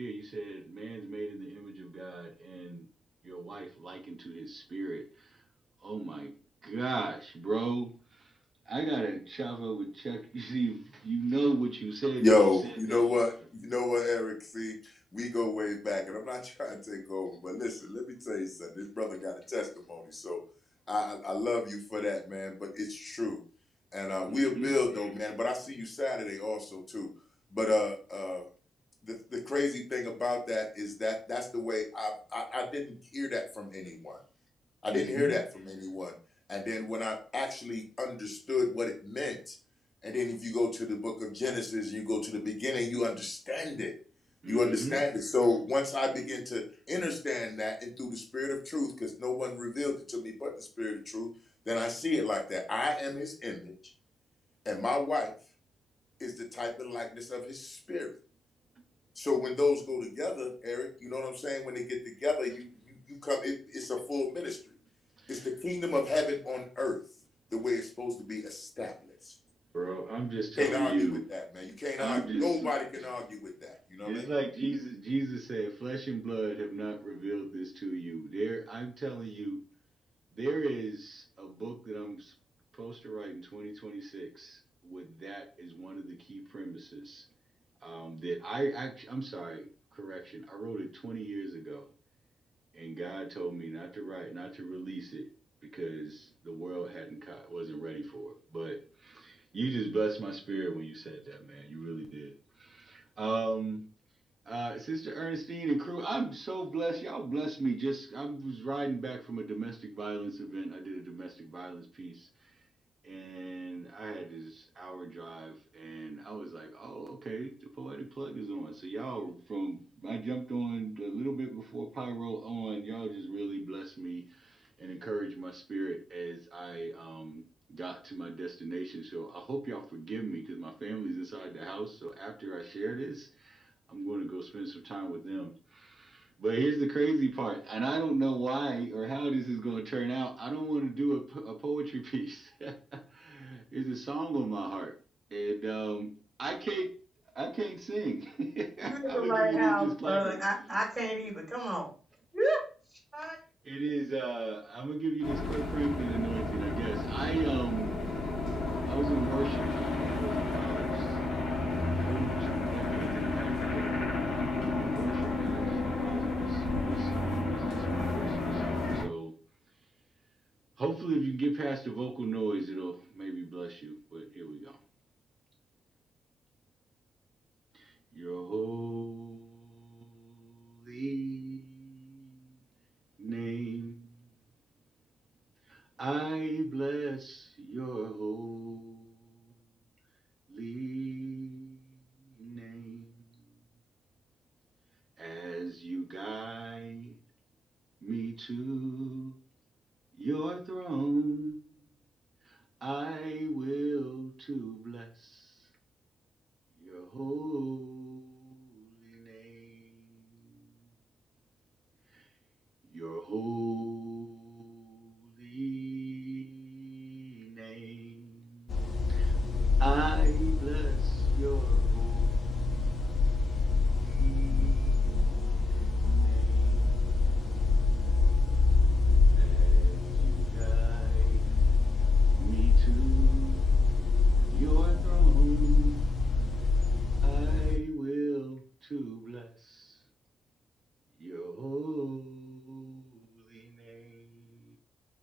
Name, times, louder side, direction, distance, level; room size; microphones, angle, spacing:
voice 1, 0.0-2.9 3.2-5.4 5.8-6.3 6.6-8.3 8.7-13.0 24.3-24.7 34.9-35.4 44.4-45.0 46.1-46.4 65.2-65.5 69.7-71.2 72.0-72.7 74.0-79.6 80.3-82.3 82.7-87.2 87.8-91.9 92.7-95.3 95.7-102.3 102.6-103.8 104.5-112.3 113.0-127.4 127.7-142.7 143.1-144.9 145.3-146.1 146.4-146.9 147.3-150.4 151.2-151.3 153.6-158.4 158.9-161.2 161.5-164.0 164.6-169.3 170.8-174.8 177.7-182.5 183.2-184.1 185.7-189.3 190.5-192.0 192.4-193.2 195.2-197.2 198.0-199.4 200.2-201.7 202.4-205.7 206.8-210.5 212.1-212.2 212.9-218.8 219.1-219.4 219.8-223.7 224.0-225.3 225.7-227.0 229.4-231.5 232.3-233.6 234.5-236.3 237.2-240.0 241.2-244.8, right 3 dB, 45° right, 0.6 m, -36 dB
voice 2, 12.2-20.4 20.9-23.4 23.9-27.1 27.5-28.5 29.0-34.2 34.8-36.1 36.5-39.6 40.0-43.9 44.5-51.3 51.7-53.7 54.6-55.3 56.2-58.1 59.2-64.6 65.3-67.0 67.5-68.9 69.2-69.3 70.6-74.3, left 2 dB, 30° left, 1.0 m, -32 dB
voice 3, 148.8-151.9 152.3-152.6 153.1-153.4, right 1 dB, 20° right, 1.8 m, -31 dB
sound 1, 155.2-169.0, left 2 dB, 85° left, 0.9 m, -31 dB
sound 2, 218.7-237.8, left 3 dB, 55° left, 0.6 m, -25 dB
3.9 x 2.5 x 2.6 m
supercardioid pair, 55°, 0 cm